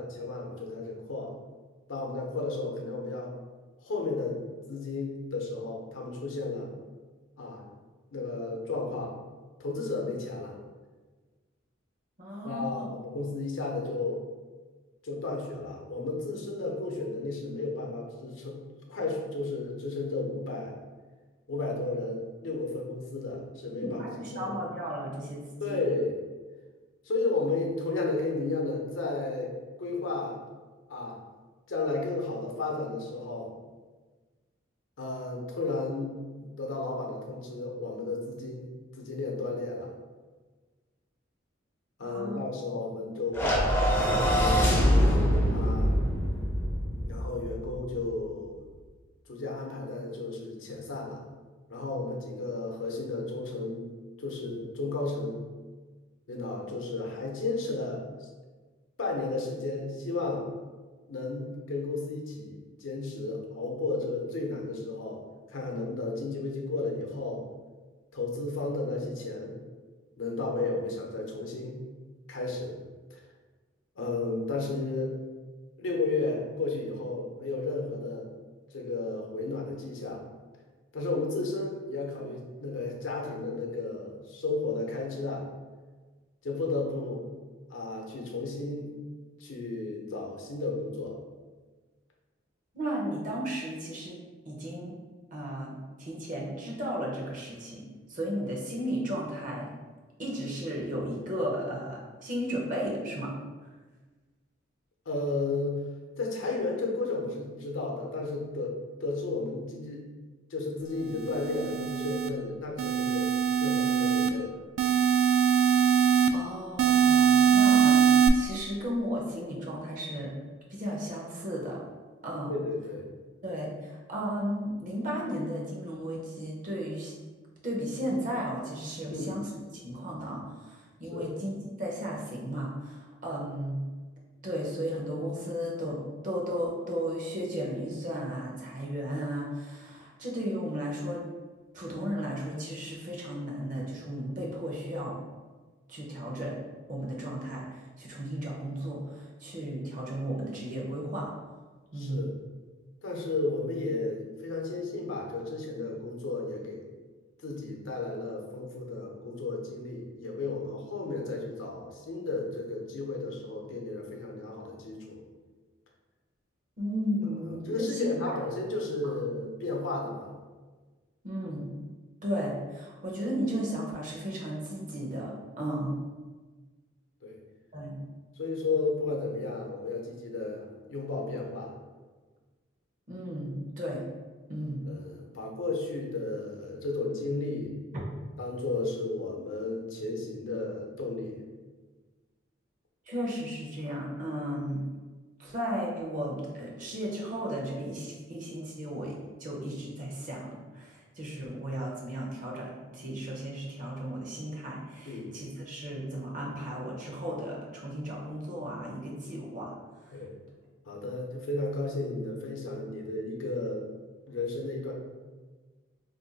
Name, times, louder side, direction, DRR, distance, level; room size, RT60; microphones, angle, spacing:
voice 1, 0.0-1.3 1.9-3.3 3.8-4.4 4.7-6.7 7.4-7.6 8.1-9.2 9.6-10.6 12.4-14.2 15.0-18.6 18.9-20.8 21.5-24.6 25.6-26.2 27.1-29.5 29.8-30.4 30.9-31.2 31.7-33.5 35.0-39.9 42.0-44.8 45.5-45.9 47.0-48.6 49.3-51.2 51.7-53.9 54.2-55.4 56.3-58.3 59.0-60.5 61.1-65.2 65.5-67.4 68.1-69.6 70.2-71.8 72.3-72.8 73.1-73.2 74.0-75.2 75.8-78.3 78.7-80.2 80.9-85.5 86.4-87.2 87.7-88.9 89.4-91.2 105.1-105.8 106.2-110.0 110.5-113.3 113.6-114.6 122.5-123.1 129.1-129.4 131.1-131.3 152.0-152.3 153.0-156.8 157.4-165.2 167.7-170.3 177.2-177.4 178.4-181.7 184.8-187.7 188.4-191.4 205.1-205.4 210.1-210.3 210.9-213.9 214.3-214.9, left 3 dB, 90° left, 0 dB, 0.6 m, -33 dB
voice 2, 12.2-12.9 23.8-25.9 42.0-42.4 92.7-94.2 94.4-94.9 95.3-99.7 100.2-103.3 116.3-118.0 118.3-120.3 120.7-121.8 122.2-122.5 123.4-127.1 127.6-129.5 129.8-133.8 134.4-136.0 136.2-141.2 141.7-145.2 145.9-146.6 146.9-151.3 151.9-152.2 166.8-168.4 171.2-171.7 172.2-176.0 177.7-178.0 183.1-184.0 184.5-184.8 187.9-188.0 193.1-194.8 195.4-209.7, equal, 45° right, -3 dB, 0.7 m, -35 dB
sound 1, 43.3-47.8, equal, 10° left, 0.4 m, -24 dB
sound 2, 111.2-112.3 112.8-114.3 114.8-116.3 116.8-118.3, right 8 dB, 90° right, 0.3 m, -22 dB
2.6 x 2.3 x 3.9 m, 1.3 s
head